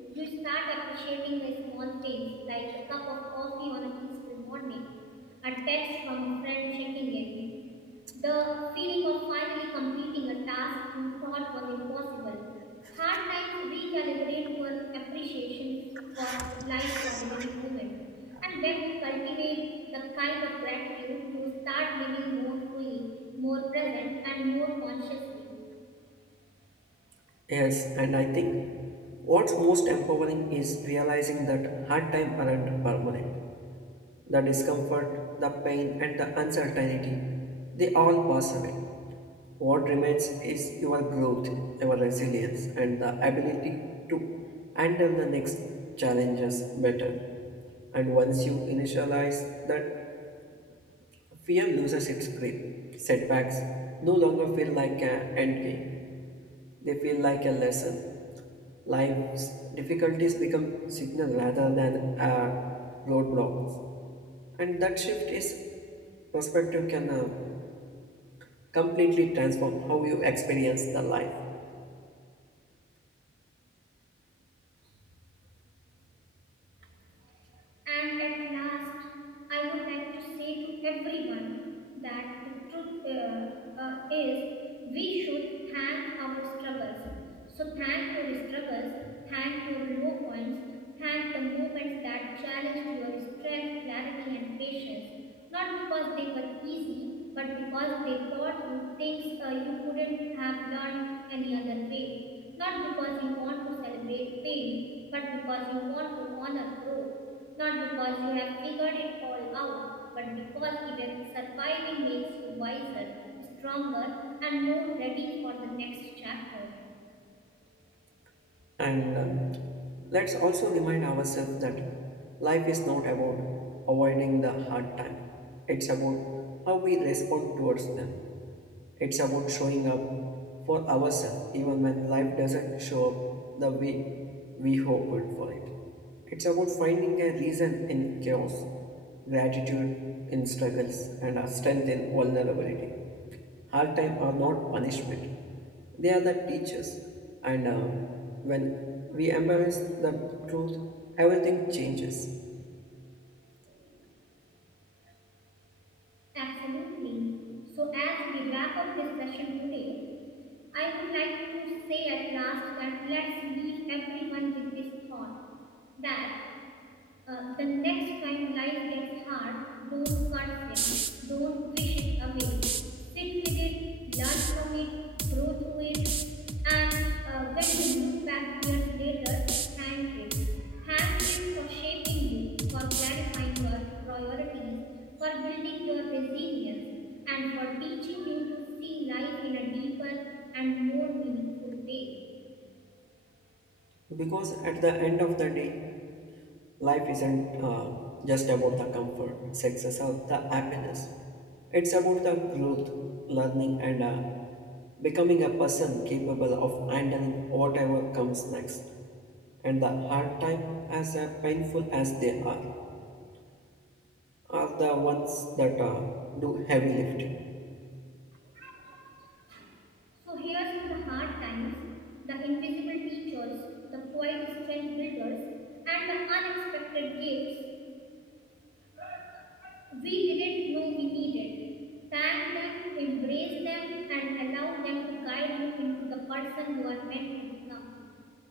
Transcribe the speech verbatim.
You start appreciating the small things like a cup of coffee on a peaceful morning, a text from a friend checking in, the feeling of finally completing a task you thought was impossible. Hard times recalibrate your appreciation for life's ordinary moments. And when you cultivate the kind of gratitude, you start living more fully, more present, and more consciously. Yes, and I think what's most empowering is realizing that hard time aren't permanent. The discomfort, the pain, and the uncertainty, they all pass away. What remains is your growth, your resilience, and the ability to handle the next challenges better. And once you initialize that, fear loses its grip. Setbacks no longer feel like an end game, they feel like a lesson. Life's difficulties become signal rather than uh, roadblocks. And that shift is perspective can uh, completely transform how you experience the life. And at last, I would like to say to everyone that the truth uh, uh, is we should thank our struggles. So, thank your struggles, thank your low points, thank the moments that challenged your strength, clarity, and patience. Not because they were easy, but because they taught you things uh, you couldn't have learned any other way. Not because you want to celebrate pain, but because you want to honor growth. Not because you have figured it all out, but because even surviving makes you wiser, stronger, and more ready for the next chapter. And um, let's also remind ourselves that life is not about avoiding the hard time, it's about how we respond towards them. It's about showing up for ourselves even when life doesn't show up the way we hoped for it. It's about finding a reason in chaos, gratitude in struggles, and a strength in vulnerability. Hard times are not punishment, they are the teachers. And uh, when we embrace the truth, everything changes. Absolutely. So, as we wrap up this session today, I would like to say at last that let's leave everyone with this thought that uh, the next time life gets hard, don't curse it, don't wish it away. Sit with it, learn from it, grow through it, and uh, when you look back years later, thank it. Thank it for shaping you, for clarifying your priorities, for building your resilience, and for teaching you to see life in a deeper and more meaningful way. Because at the end of the day, life isn't uh, just about the comfort, success, or the happiness. It's about the growth, learning, and uh, becoming a person capable of handling whatever comes next. And the hard time, as uh, painful as they are, are the ones that uh, do heavy lifting. So here's to the hard times, the invisible teachers, the quiet strength builders, and the unexpected gifts we didn't know we needed. Thank them, embrace them, and allow them to guide you into the person you are meant to become.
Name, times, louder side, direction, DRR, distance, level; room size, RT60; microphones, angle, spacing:
voice 1, 0.1-5.0 5.4-7.4 8.1-12.5 12.9-15.8 16.2-18.0 18.4-23.1 23.4-25.6 77.9-79.1 79.5-81.6 82.0-84.5 84.9-87.2 87.5-90.6 91.0-95.1 95.5-102.2 102.6-104.8 105.1-107.1 107.6-116.8 153.7-153.9 156.3-157.3 157.7-160.1 160.7-165.4 166.0-166.5 167.3-171.0 171.2-172.6 173.1-176.2 176.6-184.8 185.2-186.9 187.3-192.2 218.5-219.2 219.5-219.7 220.2-221.8 222.2-225.5 225.9-227.6 229.0-231.6 232.1-238.0, right 2 dB, 60° right, 3 dB, 3.7 m, -34 dB
voice 2, 16.2-16.5 16.8-17.4 27.5-28.6 29.2-33.3 34.3-35.1 35.4-37.2 37.7-38.8 39.6-41.5 41.8-43.8 44.1-44.3 44.7-45.5 46.0-47.2 47.9-49.9 51.5-52.6 53.0-53.6 54.0-55.9 56.8-58.0 58.9-62.6 63.0-63.6 64.6-65.6 66.3-67.4 68.7-71.3 112.0-112.1 118.8-119.4 120.1-121.8 122.4-123.5 123.9-125.2 125.7-126.2 126.7-128.2 129.0-130.1 130.7-133.2 133.5-134.0 134.6-135.6 136.3-138.5 139.2-139.9 140.3-142.9 143.7-145.3 146.0-147.0 147.4-148.0 148.4-148.8 149.1-150.8 151.2-152.3 194.1-195.8 196.8-198.0 198.2-201.1 201.7-202.8 203.3-204.2 205.0-208.8 209.6-212.6 214.5-216.1 216.3-217.4, right 1 dB, 80° right, 4 dB, 1.5 m, -28 dB
sound 1, 170.1-170.3 170.7-171.1 171.8-172.8 173.5-173.7 174.1-174.6 175.2-175.5 175.9-177.2 177.6-178.0 178.6-178.9 179.3-179.7 180.3-180.6 181.0-181.4 182.0-182.3 182.6-183.8, right 3 dB, 30° right, 0.7 m, -30 dB
19.5 x 16.0 x 9.8 m, 2.3 s
head